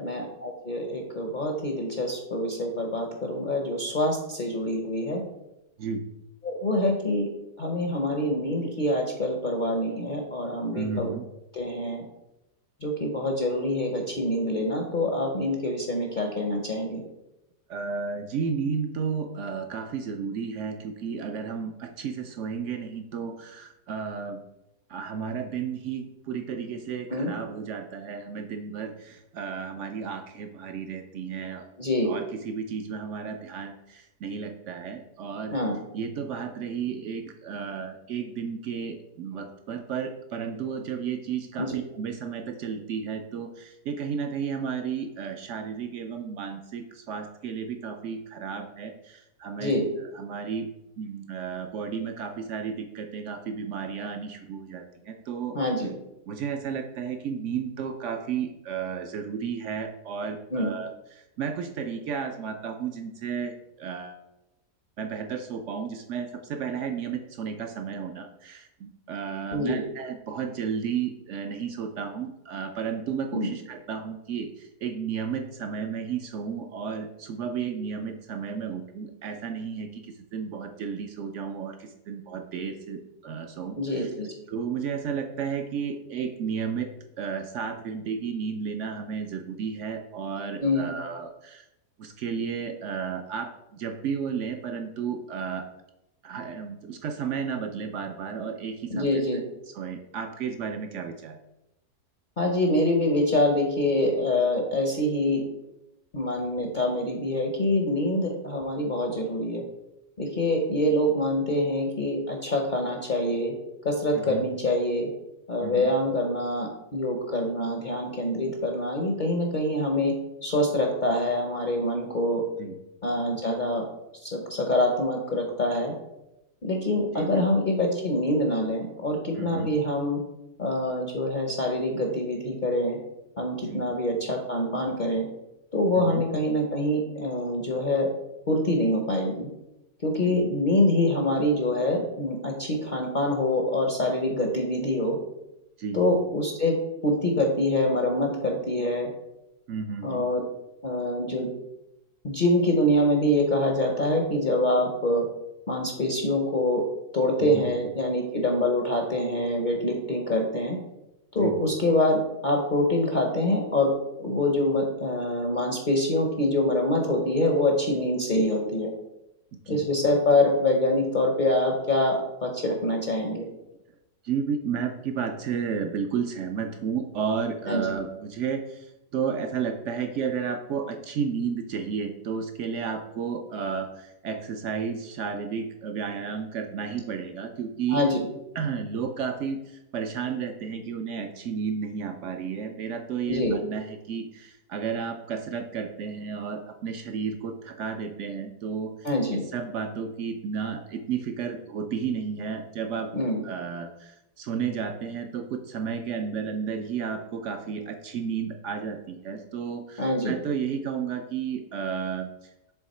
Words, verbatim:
मैं आज एक बहुत ही दिलचस्प विषय पर बात करूँगा जो स्वास्थ्य से जुड़ी हुई है। जी। वो है कि हमें हमारी नींद की आजकल परवाह नहीं है और हम हुँ, हुँ, हुँ। बेखबर हैं, जो कि बहुत ज़रूरी है एक अच्छी नींद लेना। तो आप नींद के विषय में क्या कहना चाहेंगे? अ, जी, नींद तो अ, काफ़ी ज़रूरी है क्योंकि अगर हम अच्छे से सोएँगे नहीं तो अ, हमारा दिन ही पूरी तरीके से हुँ, खराब हो जाता है। हमें दिन भर अ, हमारी आँखें भारी रहती हैं जी, और किसी भी चीज़ में हमारा ध्यान नहीं लगता है और हाँ, ये तो बात रही एक अ, एक दिन के वक़्त पर, पर परंतु जब ये चीज़ काफ़ी जी, लंबे समय तक चलती है तो ये कहीं न कहीं हमारी अ, शारीरिक एवं मानसिक स्वास्थ्य के लिए भी काफ़ी खराब है। हमें जी, हमारी उम, अ, बॉडी में काफ़ी सारी दिक्कतें, काफ़ी बीमारियाँ आनी शुरू हो जाती हैं। तो हाँ जी, मुझे ऐसा लगता है कि नींद तो काफ़ी अ, ज़रूरी है और हुँ, अ, मैं कुछ तरीके आज़माता हूँ जिनसे अ, मैं बेहतर सो पाऊँ, जिसमें सबसे पहला है नियमित सोने का समय होना। अ, मैं जी, मैं बहुत जल्दी अ, नहीं सोता हूँ अ, परंतु मैं हुँ, कोशिश करता हूँ कि एक नियमित समय में ही सोऊँ और सुबह भी एक नियमित समय में उठूँ। ऐसा नहीं है कि किसी दिन बहुत जल्दी सो जाऊँ और किसी दिन बहुत देर से अ, सोऊँ। जी, जी, जी, तो मुझे ऐसा लगता है कि एक नियमित अ, सात घंटे की नींद लेना हमें ज़रूरी है और हुँ, अ, उसके लिए अ, आप जब भी वो लें परंतु अ, ह उसका समय ना बदलें बार-बार और एक ही जी, समय जी। पे सोएँ। आपके इस बारे में क्या विचार है? हाँ जी, मेरी भी विचार देखिए अ, ऐसी ही मान्यता मेरी भी है कि नींद हमारी बहुत ज़रूरी है। देखिए, ये लोग मानते हैं कि अच्छा खाना चाहिए, कसरत हुँ, हुँ। करनी चाहिए, अ, हुँ, हुँ। व्यायाम करना, योग करना, ध्यान केंद्रित करना, ये कहीं न कहीं हमें स्वस्थ रखता है, हमारे मन को जी, अ, ज़्यादा सक सकारात्मक रखता है। लेकिन जी, अगर हम बिल्कुल। एक अच्छी नींद ना लें और हुँ, कितना हुँ। भी हम अ, जो है शारीरिक गतिविधि करें, हम जी। कितना भी अच्छा खान-पान करें, तो वो हुँ, हुँ। हमें कहीं न कहीं अ, जो है पूर्ति नहीं हो पाएगी। क्योंकि जी। नींद ही हमारी जो है उम, अच्छी खान-पान हो और शारीरिक गतिविधि हो, जी। तो उससे पूर्ति करती है, मरम्मत करती है हुँ, हुँ, हुँ। और अ, जो जिम की दुनिया में भी ये कहा जाता है कि जब आप मांसपेशियों को हुँ, तोड़ते हुँ। हैं, यानी कि डंबल उठाते हैं, वेट लिफ्टिंग करते हैं, तो जी। उसके बाद आप प्रोटीन खाते हैं और वो जो म अ, मांसपेशियों की जो मरम्मत होती है, वो अच्छी नींद से ही होती है। जी। इस विषय पर वैज्ञानिक तौर पे आप क्या पक्ष रखना चाहेंगे? जी, भी मैं आपकी बात से बिल्कुल सहमत हूँ और हाँ जी। अ, मुझे तो ऐसा लगता है कि अगर आपको अच्छी नींद चाहिए, तो उसके लिए आपको अ, एक्सरसाइज़, शारीरिक व्यायाम करना ही पड़ेगा क्योंकि हाँ जी। लोग काफ़ी परेशान रहते हैं कि उन्हें अच्छी नींद नहीं आ पा रही है। मेरा तो ये जी। मानना है कि अगर आप कसरत करते हैं और अपने शरीर को थका देते हैं, तो हाँ जी। इस सब बातों की इतना इतनी फ़िक्र होती ही नहीं है। जब आप हुँ। अ, सोने जाते हैं तो कुछ समय के अंदर-अंदर ही आपको काफ़ी अच्छी नींद आ जाती है। तो हाँ मैं जी। तो यही कहूँगा कि अ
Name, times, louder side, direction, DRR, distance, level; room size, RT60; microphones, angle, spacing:
voice 1, 0.0-5.2 6.4-7.3 7.6-11.1 11.5-12.0 12.8-17.0 27.1-27.3 31.8-32.1 35.5-35.8 41.6-41.7 49.6-49.9 55.5-55.9 60.5-60.7 69.5-69.8 73.3-73.5 83.8-84.3 90.6-90.9 98.9-99.4 102.4-105.4 106.1-109.6 110.2-113.5 113.8-115.1 115.5-120.1 120.4-122.4 123.0-123.8 124.2-125.9 126.6-130.2 130.6-133.0 133.4-135.3 135.7-138.1 138.5-139.5 140.0-145.2 145.9-146.7 147.0-149.1 150.0-150.5 150.8-151.5 152.2-155.3 155.7-156.8 157.1-160.8 161.3-163.9 164.2-168.9 169.7-173.4 177.7-177.9 187.9-188.2 193.3-193.6 199.0-199.4 203.1-203.4 210.0-210.3, left 1 dB, 50° left, 2 dB, 0.5 m, -25 dB
voice 2, 10.7-11.2 17.7-24.4 24.9-31.7 32.0-35.5 35.9-49.7 50.1-50.7 51.0-55.6 56.3-64.2 65.0-84.1 84.5-86.9 87.2-91.7 92.0-95.7 96.2-99.1 99.7-101.4 114.1-114.5 115.6-115.9 122.6-122.8 127.2-127.7 129.4-129.7 133.7-133.9 136.0-136.3 140.3-140.4 145.8-146.0 149.7-150.3 157.4-157.7 161.4-161.7 169.5-169.9 174.2-188.0 188.6-203.1 203.4-212.5, right 6 dB, 75° right, 6 dB, 0.6 m, -32 dB
7.0 x 3.6 x 4.1 m, 0.91 s
omnidirectional pair, 1.7 m